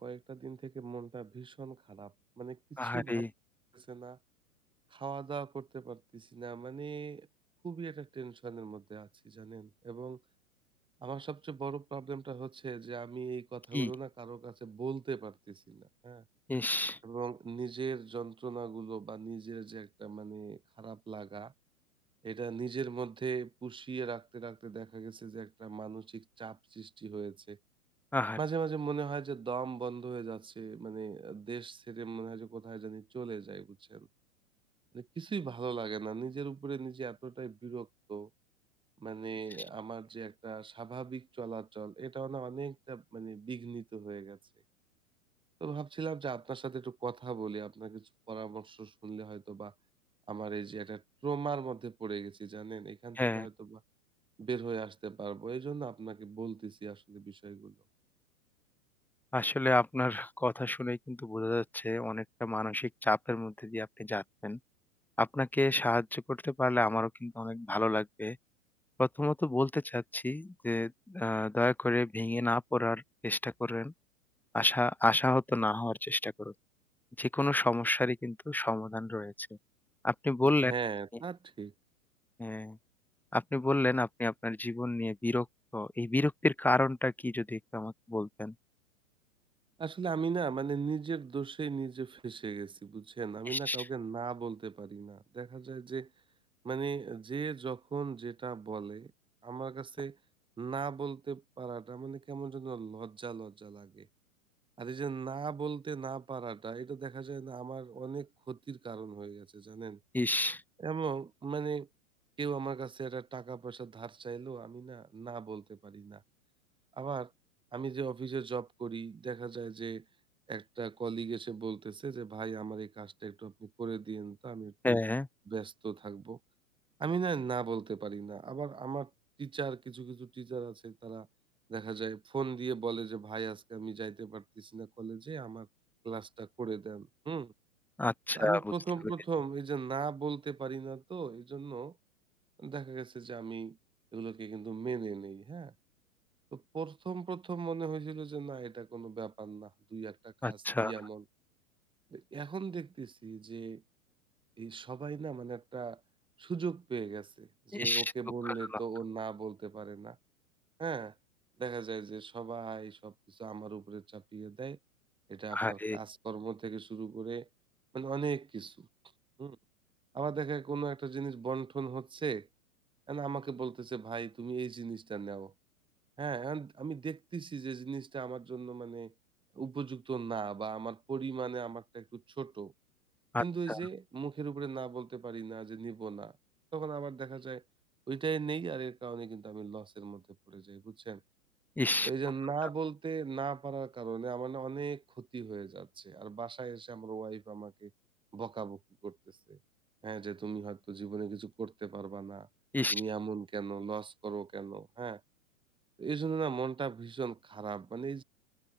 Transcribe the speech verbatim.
কয়েকটা দিন থেকে মনটা ভীষণ খারাপ। মানে কিছু আহারে! ভালো লাগতেছে না। খাওয়া-দাওয়া করতে পারতেছি না। মানে খুবই একটা টেনশনের মধ্যে আছি জানেন? এবং আমার সবচেয়ে বড় প্রবলেমটা হচ্ছে যে আমি এই কি? কথাগুলো না কারো কাছে বলতে পারতেছি না। হ্যাঁ? ইস! এবং নিজের যন্ত্রণাগুলো বা নিজের যে একটা মানে খারাপ লাগা, এটা নিজের মধ্যে পুষিয়ে রাখতে, রাখতে দেখা গেছে যে একটা মানসিক চাপ সৃষ্টি হয়েছে। আহারে! মাঝে, মাঝে মনে হয় যে দম বন্ধ হয়ে যাচ্ছে। মানে আ দেশ ছেড়ে মনে হয় যে কোথায় জানি চলে যাই, বুঝছেন? মানে কিছুই ভালো লাগে না। নিজের উপরে নিজে এতটাই বিরক্ত, মানে আমার যে একটা স্বাভাবিক চলাচল এটাও না অনেকটা মানে বিঘ্নিত হয়ে গেছে। তো ভাবছিলাম যে আপনার সাথে একটু কথা বলি। আপনার কিছু পরামর্শ শুনলে হয়তোবা আমার এই যে একটা ট্রমার মধ্যে পড়ে গেছি জানেন? এখান থেকে হ্যাঁ, হয়তোবা বের হয়ে আসতে পারবো। এজন্য আপনাকে বলতেছি আসলে বিষয়গুলো। আসলে আপনার কথা শুনেই কিন্তু বোঝা যাচ্ছে অনেকটা মানসিক চাপের মধ্যে দিয়ে আপনি যাচ্ছেন। আপনাকে সাহায্য করতে পারলে আমারও কিন্তু অনেক ভালো লাগবে। প্রথমত বলতে চাচ্ছি যে আ দয়া করে ভেঙে না পড়ার চেষ্টা করেন। আশা আশাহত না হওয়ার চেষ্টা করুন। যেকোনো সমস্যারই কিন্তু সমাধান রয়েছে। আপনি বললেন হ্যাঁ, আপনি তা ঠিক। হ্যাঁ, আপনি বললেন আপনি আপনার জীবন নিয়ে বিরক্ত। এই বিরক্তির কারণটা কি যদি একটু আমাকে বলতেন? আসলে আমি না মানে নিজের দোষেই নিজে ফেঁসে গেছি, বুঝছেন? আমি না ইস! কাউকে না বলতে পারি না। দেখা যায় যে মানে যে যখন যেটা বলে আমার কাছে না বলতে পারাটা মানে কেমন যেন লজ্জা, লজ্জা লাগে। আর এই যে না বলতে না পারাটা এটা দেখা যায় না আমার অনেক ক্ষতির কারণ হয়ে গেছে, জানেন? ইস! এবং মানে কেউ আমার কাছে একটা টাকা-পয়সা ধার চাইলেও আমি না, না বলতে পারি না। আবার আমি যে অফিসে জব করি দেখা যায় যে একটা কলিগ এসে বলতেছে যে ভাই আমার এই কাজটা একটু আপনি করে দিয়েন তো আমি একটু হ্যাঁ, ব্যস্ত থাকবো। আমি না, না বলতে পারি না। আবার আমার টিচার কিছু, কিছু টিচার আছে তারা দেখা যায় ফোন দিয়ে বলে যে ভাই আজকে আমি যাইতে পারতেছি না কলেজে আমার ক্লাসটা করে দেন। হুম? আচ্ছা আমি ১ম, বুঝতে পেরেছি। ১ম এই যে না বলতে পারি না তো এজন্য দেখা গেছে যে আমি এগুলোকে কিন্তু মেনে নেই। হ্যাঁ? তো ১ম, ১ম মনে হয়েছিল যে না এটা কোনো ব্যাপার না। দুই এক টা কাজ আচ্ছা, কি এমন? এখন দেখতেছি যে এই সবাই না মানে একটা সুযোগ পেয়ে গেছে যে ইস! ওকে বললে তো দুঃখজনক। ও না বলতে পারে না। হ্যাঁ? দেখা যায় যে সবাই সবকিছু আমার উপরে চাপিয়ে দেয়। এটা আপনার আহারে! কাজকর্ম থেকে শুরু করে মানে অনেক কিছু। হুম? আবার দেখা যায় কোনো একটা জিনিস বন্টন হচ্ছে, এন্ড আমাকে বলতেছে ভাই তুমি এই জিনিসটা নেও। হ্যাঁ, এখন আমি দেখতেছি যে জিনিসটা আমার জন্য মানে উপযুক্ত না বা আমার পরিমাণে আমারটা একটু ছোট। কিন্তু ওই আচ্ছা, যে মুখের উপরে না বলতে পারি না যে নিবো না। তখন আবার দেখা যায় ওইটাই নেই আর এর কারণে কিন্তু আমি লসের মধ্যে পড়ে যাই, বুঝছেন? ইস! তো এই যে না দুঃখজনক। বলতে না পারার কারণে আমার না অনেক ক্ষতি হয়ে যাচ্ছে। আর বাসায় এসে আমার ওয়াইফ আমাকে বকাবকি করতেছে। হ্যাঁ, যে তুমি হয়তো জীবনে কিছু করতে পারবা না। ইস! তুমি এমন কেন? লস করো কেন? হ্যাঁ? এজন্য না মনটা ভীষণ খারাপ। মানে এই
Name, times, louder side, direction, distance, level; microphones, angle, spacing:
voice 1, 0.0-3.2 3.7-4.2 4.9-7.3 7.6-10.2 11.0-16.2 17.0-21.5 22.2-27.6 28.4-34.1 34.9-38.3 39.0-44.4 45.6-49.7 50.3-53.8 54.4-57.7 80.6-81.7 89.8-96.1 96.6-99.1 99.4-100.2 100.6-104.1 104.8-110.0 110.8-111.9 112.4-116.2 117.0-117.3 117.7-120.0 120.5-125.0 125.5-126.4 127.0-129.1 129.4-131.3 131.7-135.7 136.0-137.5 138.3-142.0 142.6-143.8 144.1-145.7 146.5-151.2 152.1-153.8 154.6-156.0 156.4-160.2 160.8-161.1 161.6-164.8 165.3-167.5 167.9-168.9 169.4-169.6 170.1-172.5 173.1-175.5 176.2-179.1 179.6-182.7 183.4-186.3 186.7-187.6 188.1-191.2 192.0-197.9 198.3-199.2 199.5-199.6 200.0-202.5 202.9-205.2 206.0-208.2, right 5 dB, 10° right, 2.1 m, -39 dB
voice 2, 2.8-3.3 13.7-13.9 16.5-17.0 28.1-28.4 53.2-53.5 59.3-64.6 65.2-68.4 69.0-73.9 74.5-76.5 77.2-79.5 80.0-80.7 82.4-82.8 83.3-85.5 85.7-88.5 93.5-93.9 110.1-110.6 124.8-125.3 138.0-138.7 150.4-150.9 157.7-158.1 158.4-158.8 165.5-166.0 183.3-183.8 191.8-192.1 202.7-203.0, left 2 dB, 5° left, 1.9 m, -30 dB
figure-of-eight pair, 105°, 42 cm